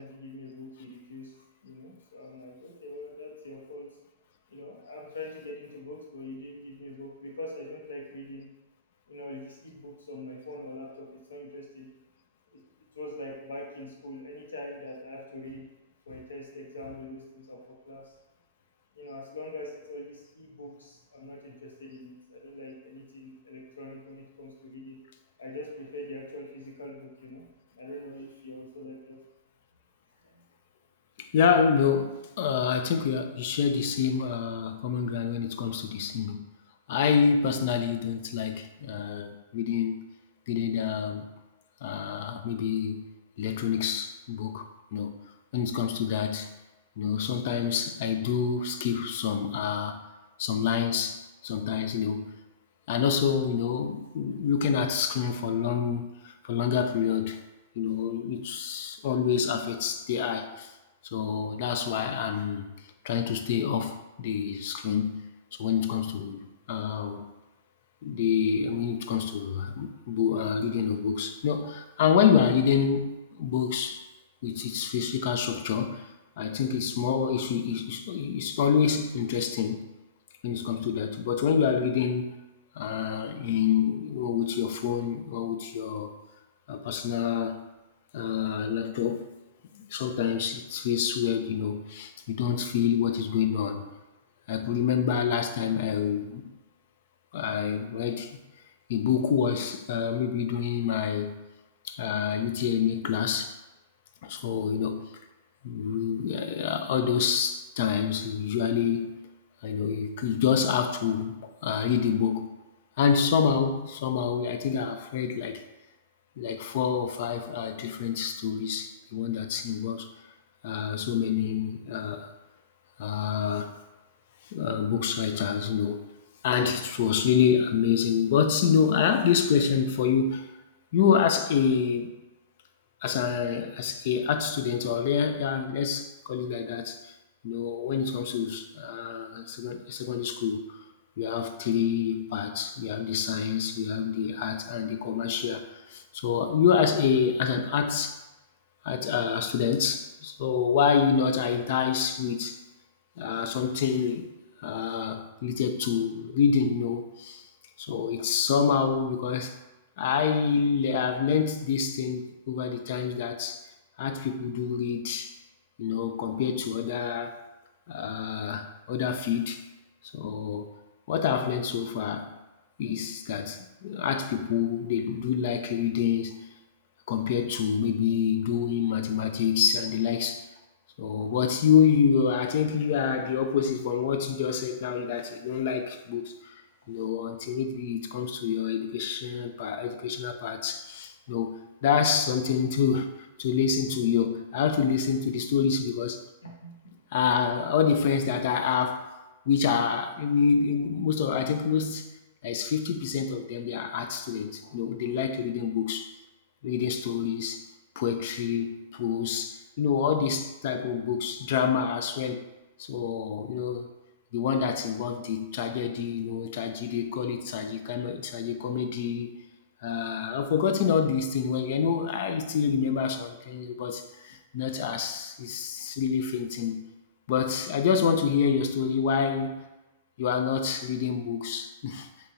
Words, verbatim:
Give me book reviews, you know. So I'm like, okay, well, that's your fault. You know, I'm trying to get into books, but you didn't give me a book because I don't like reading. You know, I just read books on my phone or laptop. It's not interesting. It, it was like back in school. Anytime that I have to read for a test, exam, or those things or for class, you know, as long as it's always e-books, I'm not interested in it. I don't like anything electronic when it comes to reading. I just prefer the actual physical book, you know. I don't know if you also like that. Yeah, no, uh, I think we, are, we share the same uh, common ground when it comes to this. You know, I personally don't like uh, reading reading um, uh, maybe electronics book. You know, when it comes to that, you know, sometimes I do skip some uh, some lines. Sometimes, you know, and also, you know, looking at screen for long for longer period, you know, it always affects the eye. So that's why I'm trying to stay off the screen. So when it comes to uh, the when it comes to bo- uh, reading of books, no, and when you are reading books with its physical structure, I think it's more it's, it's, it's always interesting when it comes to that. But when you are reading uh, in you know, with your phone or with your uh, personal uh, laptop, sometimes it feels weird. You know, you don't feel what is going on. I could remember last time I I read a book was uh, maybe during my uh, U T M E class. So you know, we, uh, all those times usually, you know, you could just have to uh, read the book, and somehow, somehow, I think I've read like like four or five uh, different stories. The one that involves uh, so many uh, uh, uh, books writers, you know, and it was really amazing. But you know, I have this question for you. You as a as a as a art student, or yeah, yeah, let's call it like that. You know, when it comes to uh, second, secondary school, we have three parts. We have the science, we have the art, and the commercial. So you as a as an art art uh, student, so why you not are enticed with uh, something uh, related to reading? You know, so it's somehow because I le- have learned this thing over the times that art people do read, you know, compared to other uh, other field. So what I've learned so far is that art people they do like readings compared to maybe doing mathematics and the likes. So what you you I think you are the opposite from what you just said now that you don't like books, you know, until maybe it comes to your education part educational part. You know, that's something to to listen to you. I have to listen to the stories because uh, all the friends that I have, which are in the- in most of I think most like fifty percent of them they are art students. You know, they like reading books, reading stories, poetry, prose, you know, all these type of books, drama as well. So, you know, the one that involve the tragedy, you know, tragedy, they call it tragicom- tragicomedy. Uh, I've forgotten all these things. When you know, I still remember something, but not as it's really fainting. But I just want to hear your story. Why you are not reading books?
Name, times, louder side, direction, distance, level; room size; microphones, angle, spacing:
voice 1, 0.0-3.9 4.5-8.5 9.1-11.9 12.5-12.6 12.9-15.7 16.1-18.1 18.9-25.0 25.4-27.4 27.7-29.2 30.2-30.4 181.3-181.4 187.7-187.8 196.4-197.0 204.6-205.1, left 1 dB, 80° left, 0.8 m, -43 dB
voice 2, 31.2-36.4 36.9-40.0 40.5-41.3 41.8-43.0 43.4-44.6 44.9-45.2 45.5-46.5 47.0-50.0 50.4-52.3 52.9-57.4 57.8-60.7 61.0-62.7 63.0-65.2 65.6-67.2 68.0-74.1 74.4-76.1 76.4-79.8 80.4-82.3 82.8-86.1 86.7-87.6 88.1-89.3 89.9-93.9 94.5-96.4 97.3-98.4 98.9-101.4 101.8-103.6 104.2-105.1 105.6-109.2 109.6-112.5 113.0-115.6 116.4-120.1 120.6-122.3 123.0-123.7 124.4-126.0 126.4-130.5 130.9-132.1 133.0-137.1 137.4-140.8 141.2-148.2 148.8-152.6 153.2-154.3 154.6-157.5 157.8-159.6 160.0-163.6 164.0-165.4 165.8-167.4 167.9-169.6 170.0-170.7 171.1-172.3 172.8-176.4 177.1-180.5 181.0-186.6 186.9-193.1 193.4-196.2 197.1-199.1 199.5-202.1 202.4-206.1 206.6-207.7 208.0-212.5 212.8-213.9 214.3-219.4 219.8-226.8 227.3-229.7 230.2-232.1, left 7 dB, 55° left, 0.4 m, -27 dB
3.5 x 2.9 x 2.8 m
hypercardioid pair, 110°, 0 cm